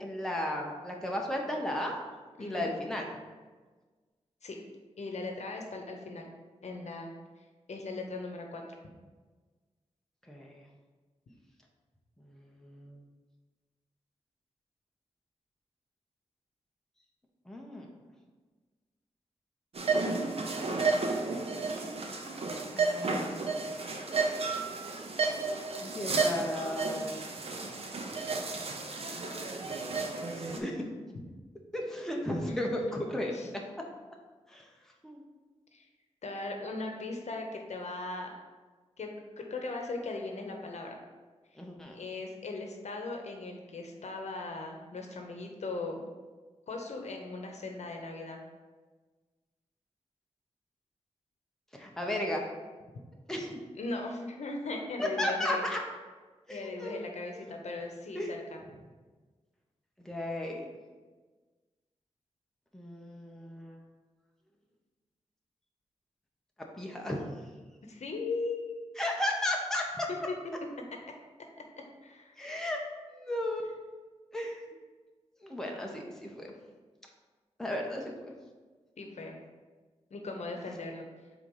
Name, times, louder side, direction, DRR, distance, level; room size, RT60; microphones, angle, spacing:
voice 1, 0.0-2.0 2.4-3.1 10.3-10.6 12.2-13.0 17.5-17.9 22.7-23.5 25.8-27.4 30.2-30.9 31.7-33.3 34.5-34.7 35.0-35.2 41.5-42.0 51.7-52.5 53.3-53.6 55.0-55.8 56.5-57.0 58.1-58.3 60.0-60.7 62.7-63.8 66.8-67.2 69.0-70.1 72.4-72.8 73.1-73.7 74.3-74.6 75.4-76.5 77.6-78.3, left 1 dB, 5° left, -1 dB, 0.9 m, -34 dB
voice 2, 2.4-2.7 4.4-4.6 5.0-6.3 6.6-7.1 7.4-8.6 32.5-32.8 33.3-33.5 35.7-35.9 36.2-38.3 39.0-41.0 41.9-46.0 46.7-48.4 53.8-55.7 56.5-58.6 67.8-68.8 72.0-72.4 79.0-79.4 80.1-81.0, left 3 dB, 75° left, 2 dB, 0.9 m, -38 dB
sound 1, 19.7-30.6, right 3 dB, 60° right, 0.7 m, -32 dB
4.6 x 3.8 x 5.4 m, 1.3 s
wide cardioid pair, 110°, 12 cm